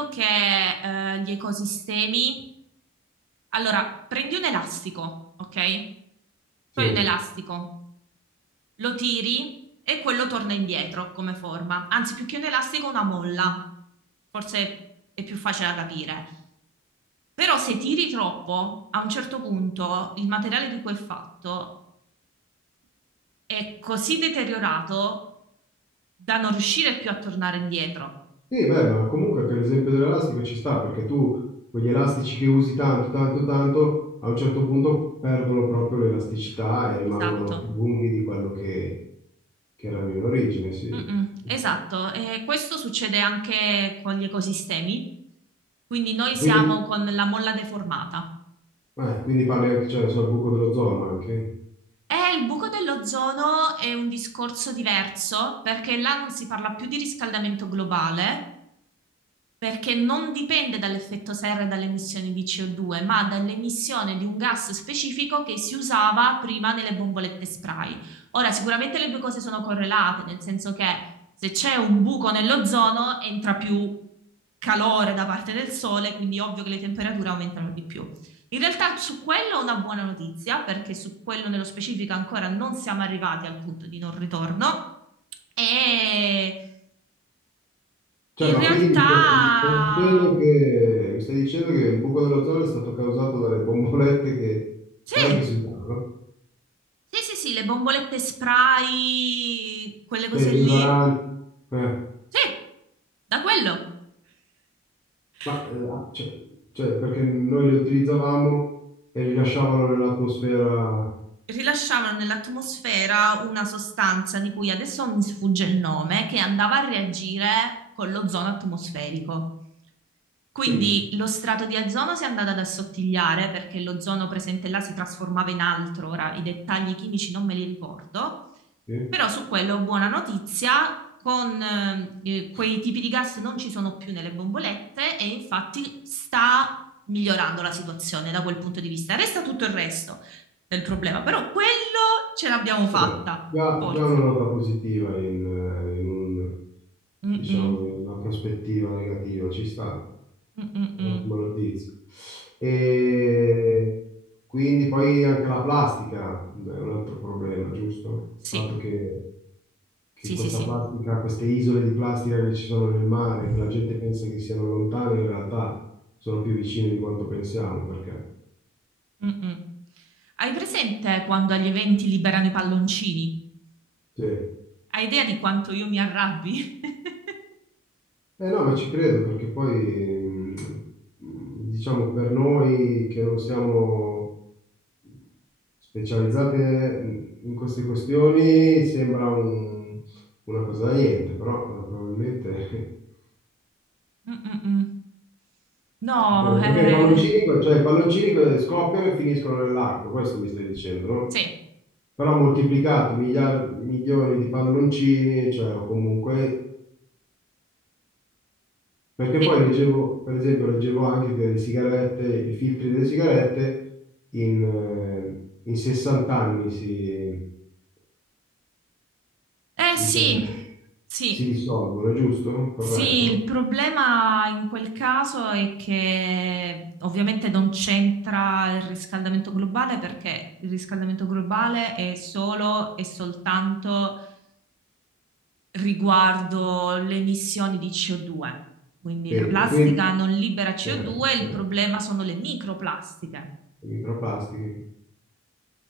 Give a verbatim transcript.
che è eh, gli ecosistemi. Allora, prendi un elastico, ok? Poi sì. un elastico, lo tiri e quello torna indietro come forma. Anzi, più che un elastico, una molla. Forse è più facile da capire. Però se tiri troppo, a un certo punto, il materiale di cui è fatto è così deteriorato da non riuscire più a tornare indietro. Sì, beh, ma comunque per l'esempio dell'elastico ci sta, perché tu quegli elastici che usi tanto, tanto, tanto, a un certo punto perdono proprio l'elasticità e rimangono esatto. più lunghi di quello che, che erano in origine. Sì. Mm-mm, esatto, e questo succede anche con gli ecosistemi. Quindi noi siamo quindi, con la molla deformata. Eh, quindi parli anche, cioè, sul buco dell'ozono anche? Eh, il buco dell'ozono è un discorso diverso, perché là non si parla più di riscaldamento globale, perché non dipende dall'effetto serra e dalle emissioni di C O due, ma dall'emissione di un gas specifico che si usava prima nelle bombolette spray. Ora, sicuramente le due cose sono correlate, nel senso che se c'è un buco nell'ozono entra più calore da parte del sole, quindi è ovvio che le temperature aumentano di più. In realtà su quello è una buona notizia, perché su quello nello specifico ancora non siamo arrivati al punto di non ritorno e cioè, in realtà quello che mi stai dicendo che il buco dell'ozono è stato causato dalle bombolette che sì. si usano. Sì, sì, sì, le bombolette spray, quelle cose eh, lì. Eh. Sì, da quello. Ma, eh, cioè, cioè, perché noi le utilizzavamo e rilasciavano nell'atmosfera. Rilasciavano nell'atmosfera una sostanza di cui adesso mi sfugge il nome, che andava a reagire con l'ozono atmosferico. Quindi sì. lo strato di ozono si è andato ad assottigliare, perché l'ozono presente là si trasformava in altro. Ora i dettagli chimici non me li ricordo, sì. però su quello buona notizia. Con eh, quei tipi di gas non ci sono più nelle bombolette e infatti sta migliorando la situazione da quel punto di vista. Resta tutto il resto del problema, però quello ce l'abbiamo fatta. Già, già una nota positiva in, in, un, diciamo, in una prospettiva negativa, ci sta. Una buona notizia. E quindi poi anche la plastica è un altro problema, giusto? Sì. Il fatto che Sì, questa sì, plastica, sì. queste isole di plastica che ci sono nel mare, che la gente pensa che siano lontane, in realtà sono più vicine di quanto pensiamo. Perché? Mm-mm. Hai presente quando agli eventi liberano i palloncini? Sì. Hai idea di quanto io mi arrabbi? eh no, ma ci credo, perché poi diciamo per noi che non siamo specializzati in queste questioni sembra un una cosa da niente, però probabilmente Mm-mm. no perché eh... i palloncini, cioè i palloncini scoppiano e finiscono nell'acqua, questo mi stai dicendo, no? Sì. Però moltiplicato miliardi, milioni di palloncini, cioè comunque perché sì. poi leggevo, per esempio leggevo anche che le sigarette, i filtri delle sigarette in, in sessanta anni si Eh sì, sì. si dissolvono, giusto? Corretto. Sì, il problema in quel caso è che ovviamente non c'entra il riscaldamento globale, perché il riscaldamento globale è solo e soltanto riguardo le emissioni di C O due. Quindi sì, la plastica quindi... non libera C O due, eh, il problema sono le microplastiche. Le microplastiche.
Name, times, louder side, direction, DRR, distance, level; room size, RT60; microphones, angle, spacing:
voice 1, 0.0-2.4 3.5-5.1 5.5-5.8 6.8-7.7 8.8-9.5 9.9-13.6 14.3-14.7 15.2-16.2 17.4-21.7 23.5-25.2 26.3-28.1 37.2-37.6 40.9-45.0 45.9-48.2 52.1-58.4 59.6-71.0 71.4-73.9 74.6-78.1 78.5-84.8 85.6-86.6 88.4-90.3 95.1-95.4 97.1-100.9 102.3-102.6 103.3-103.9 105.4-105.6 111.5-119.4 120.6-128.3 129.1-130.9 131.2-136.7 137.1-140.4 140.7-143.4 143.8-144.0 147.2-147.8 150.6-151.3 158.4-158.6 160.2-160.7 163.4-163.6 169.2-169.6 170.4-173.3 174.9-177.1 194.3-194.9 196.0-197.2 201.3-201.5 209.4-209.5 219.8-220.6 221.1-221.4 222.8-234.1 235.7-238.6 239.0-243.0 243.3-243.5, right 5 dB, 85° right, 8 dB, 0.3 m, -25 dB
voice 2, 28.5-31.4 31.7-34.0 34.2-38.9 39.8-41.0 46.4-46.6 49.0-51.4 88.4-94.6 95.2-96.0 100.3-101.2 101.7-102.0 105.5-106.4 106.7-108.6 109.1-111.1 120.7-120.9 128.9-129.0 143.0-143.1 143.5-146.5 147.4-150.0 151.0-151.7 152.1-154.0 154.5-158.2 158.5-159.2 160.2-165.7 166.2-168.2 174.2-174.4 178.4-180.8 181.2-184.2 185.9-190.0 190.5-192.8 196.4-201.3 202.2-206.5 209.2-213.7 214.3-215.3 215.7-217.4 220.0-220.3 221.3-223.3 239.3-239.9 240.8-241.1 241.4-241.5 243.8-244.8, equal, 15° left, -6 dB, 0.4 m, -23 dB
2.7 x 2.2 x 2.8 m, 0.74 s
head